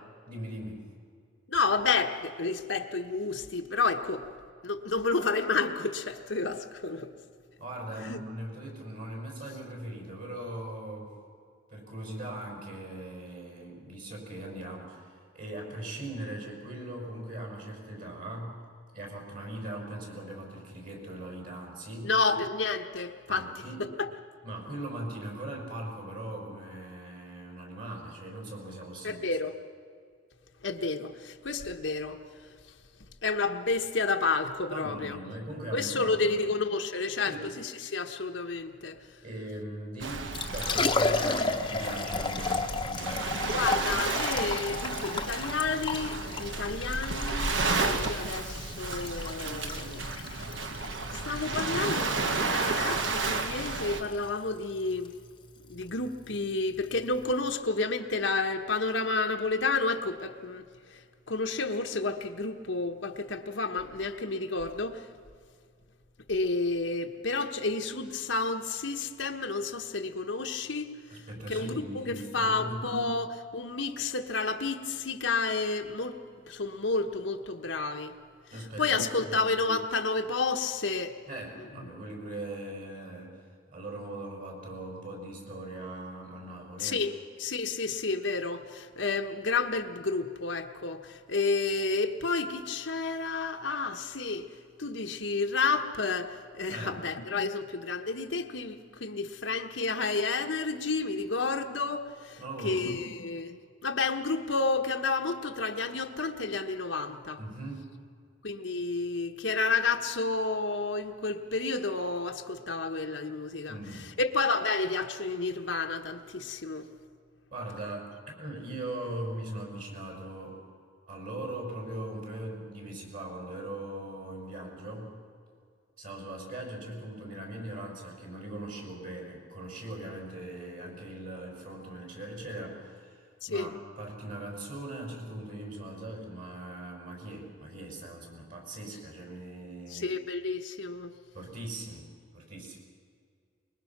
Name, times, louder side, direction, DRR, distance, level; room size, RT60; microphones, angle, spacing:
voice 1, 0.3-0.8 7.6-11.1 11.7-18.6 18.9-22.1 23.3-23.9 24.4-29.3 34.7-36.4 37.2-37.5 39.2-43.5 71.1-72.9 78.5-79.4 81.3-83.4 83.7-87.0 96.7-97.0 102.4-103.0 107.4-107.8 113.7-114.1 117.5-120.6 121.1-125.1 126.0-140.1 141.3-142.0 142.3-142.8, right 1 dB, 50° right, 0 dB, 6.1 m, -40 dB
voice 2, 1.5-4.3 4.6-7.1 8.0-8.2 22.0-24.1 29.0-29.5 30.6-32.2 33.2-35.2 35.7-39.0 43.5-47.6 47.8-50.5 51.1-55.1 55.7-60.6 60.9-61.0 61.3-65.1 66.3-78.1 78.8-81.2 86.8-87.1 87.4-94.5 94.8-103.6 103.8-107.4 108.4-116.9 133.4-133.7 139.9-141.1, left 3 dB, 80° left, 4 dB, 1.3 m, -31 dB
Waves surf, 40.0-54.0, right 3 dB, 85° right, 1.4 m, -32 dB
Liquid, 40.3-57.5, left 3 dB, 25° left, 1.0 m, -34 dB
24.5 x 22.5 x 6.1 m, 2.1 s
head